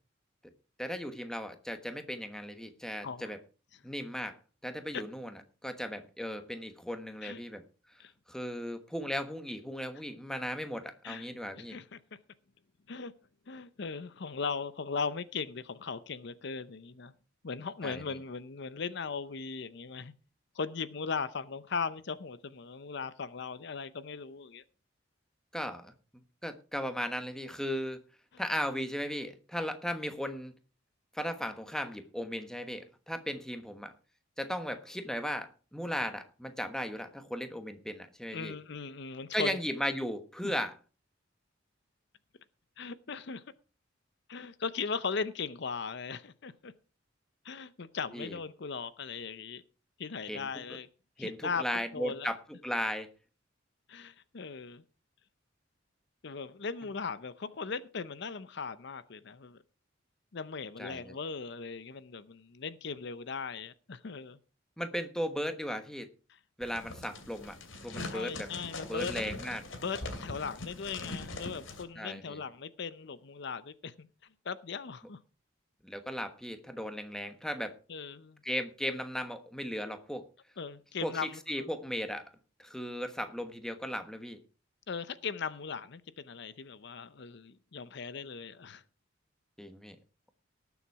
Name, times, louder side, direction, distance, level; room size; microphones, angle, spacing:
voice 1, 0.8-3.4 3.8-4.4 4.6-7.6 7.9-8.0 8.3-11.8 17.8-18.0 25.5-25.9 26.4-28.0 28.4-30.5 31.1-33.9 34.4-38.5 39.3-40.8 48.1-48.4 50.3-50.5 51.2-52.4 52.6-53.1 60.8-61.1 64.8-66.1 66.6-67.6 67.8-68.5 68.9-69.6 72.0-72.4 75.8-77.7 78.4-80.3 81.0-82.3 82.6-84.4 89.6-89.9, equal, 5° left, 1.2 m, -36 dB
voice 2, 11.6-12.0 12.9-13.1 13.5-17.1 17.4-20.1 20.5-24.6 38.3-39.6 40.4-40.5 42.8-43.4 44.3-46.7 47.4-49.6 50.0-50.9 51.2-51.6 51.9-52.3 53.9-54.8 56.2-59.6 60.3-64.4 68.1-69.4 69.8-74.1 74.4-75.2 77.9-78.4 80.6-81.7 84.9-88.8, left 5 dB, 60° left, 0.7 m, -38 dB
sound 1, 66.6-71.8, left 2 dB, 85° left, 2.5 m, -42 dB
18.5 x 7.1 x 4.7 m
head